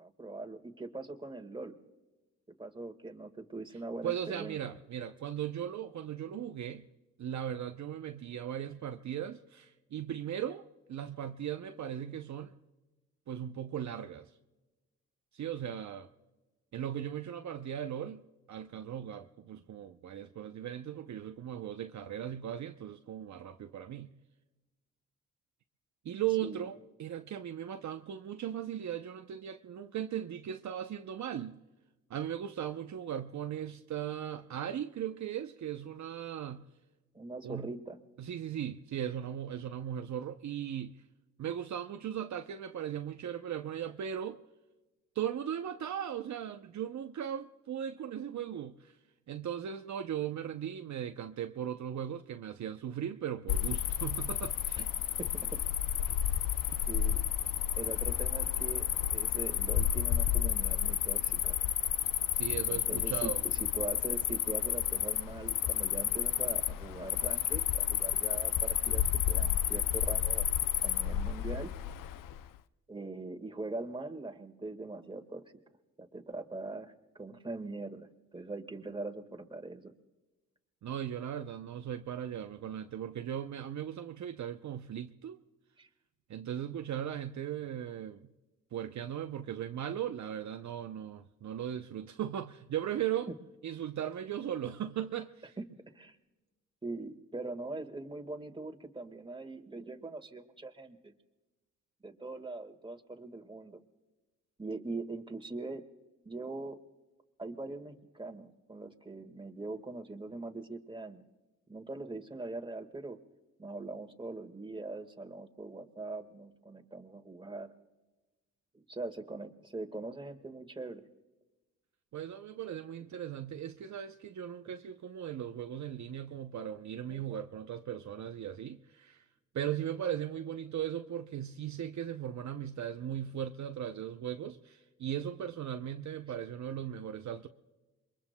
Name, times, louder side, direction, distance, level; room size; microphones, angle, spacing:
voice 1, 0.0-1.8 2.6-4.6 26.4-26.7 37.1-38.0 54.8-54.9 55.2-55.6 56.9-57.2 57.7-61.6 62.7-70.5 70.8-71.7 72.9-75.4 76.0-78.1 78.3-79.9 85.8-85.9 93.3-93.4 95.6-96.2 96.8-101.1 102.0-103.8 104.6-105.8 106.2-106.8 107.4-111.2 111.7-113.2 113.6-117.7 118.7-121.1 127.1-127.2, right 2 dB, 15° right, 1.7 m, -42 dB
voice 2, 4.0-6.9 7.2-12.5 13.3-14.3 15.3-16.1 16.7-18.2 18.5-24.1 26.0-31.6 32.1-36.7 37.4-37.7 38.2-41.0 41.4-44.4 45.2-48.9 49.3-54.9 62.3-63.4 80.8-85.4 86.3-88.3 88.7-93.3 93.6-95.5 122.1-129.2 129.5-137.5, right 10 dB, 60° right, 0.7 m, -38 dB
Cricket, 53.5-72.4, left 11 dB, 90° left, 0.5 m, -31 dB
28.0 x 22.5 x 2.2 m
cardioid pair, 60°, 32 cm